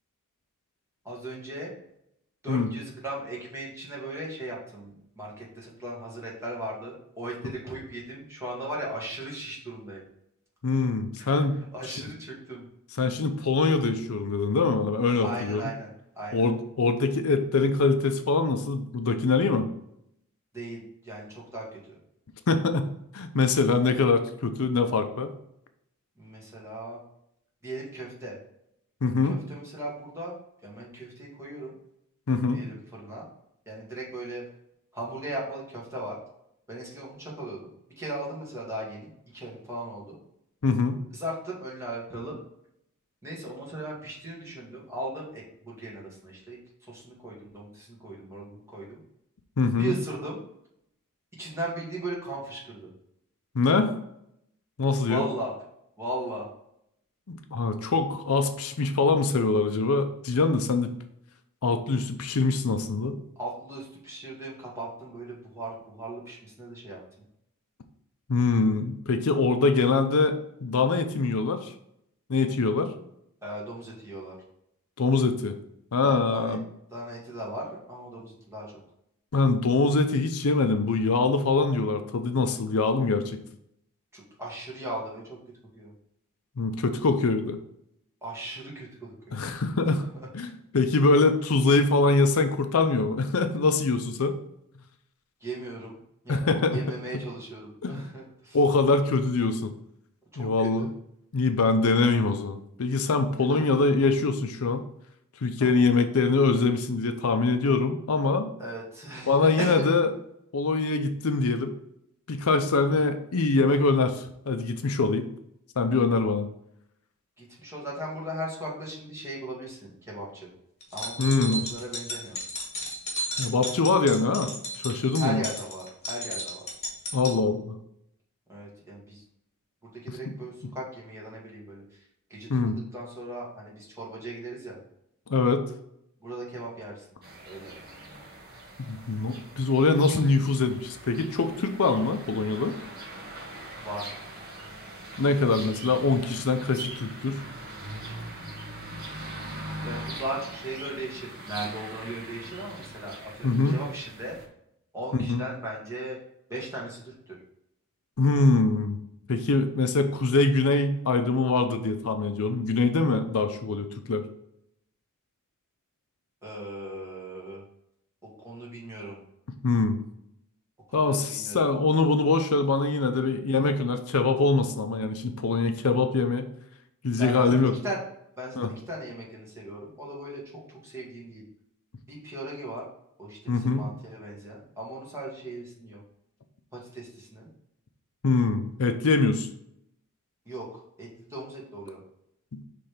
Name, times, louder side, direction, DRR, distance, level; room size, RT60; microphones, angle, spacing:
voice 1, 1.0-1.7 2.4-10.1 11.2-11.4 11.7-12.7 15.2-16.5 20.5-21.8 26.2-27.0 27.6-28.4 29.2-30.3 30.6-31.7 32.5-33.3 33.7-34.5 34.9-36.2 36.7-37.7 38.0-40.2 41.1-42.4 43.2-46.6 46.9-49.0 49.8-50.4 51.4-52.9 55.1-55.5 56.0-56.5 63.4-67.0 73.4-74.4 76.0-76.6 76.9-78.7 84.1-85.4 85.7-85.9 88.2-89.4 89.8-89.9 90.4-90.5 95.4-96.0 96.2-98.6 100.3-100.9 103.4-104.0 105.6-105.9 108.6-109.8 117.4-120.5 120.9-122.4 125.2-126.7 128.5-129.2 129.8-131.8 132.3-132.6 132.9-134.8 136.2-137.1 137.4-137.7 143.8-144.1 149.8-154.4 154.9-156.2 156.5-157.4 166.4-167.6 168.2-169.2 170.9-171.7 177.2-178.0 178.4-181.4 182.1-182.8 183.2-186.0 186.7-187.5 190.5-192.0, right 1 dB, 15° right, -4 dB, 2.0 m, -37 dB
voice 2, 10.6-11.6 11.9-12.0 13.0-15.7 16.3-19.7 22.5-25.3 29.0-29.4 32.3-32.6 40.6-41.0 49.6-49.9 53.5-54.0 54.8-55.2 57.3-60.9 61.6-63.2 68.3-70.4 70.6-71.7 72.3-72.9 75.0-75.6 75.9-76.6 79.3-83.4 86.6-87.6 89.3-90.0 90.3-94.4 96.3-96.8 97.8-98.0 98.5-99.7 100.4-100.9 101.3-104.8 105.4-108.5 109.3-110.1 110.5-111.7 112.3-115.3 115.8-116.5 121.2-121.6 123.4-124.5 124.8-125.4 127.1-127.8 130.1-130.3 130.6-130.7 132.5-132.8 135.3-135.6 138.9-142.7 145.2-147.4 153.4-153.8 155.3-155.4 158.2-159.0 159.3-164.2 169.6-170.0 170.9-176.5 177.0-177.7 178.6-178.7 183.5-183.9 188.2-189.5 192.5-192.6, left 3 dB, 75° left, 8 dB, 0.6 m, -24 dB
sound 1, 120.8-127.4, equal, 30° left, 1.9 m, -34 dB
Carpark in a scottish toon, 137.2-154.5, right 1 dB, 45° right, 1.4 m, -41 dB
5.7 x 3.4 x 5.0 m, 0.75 s
head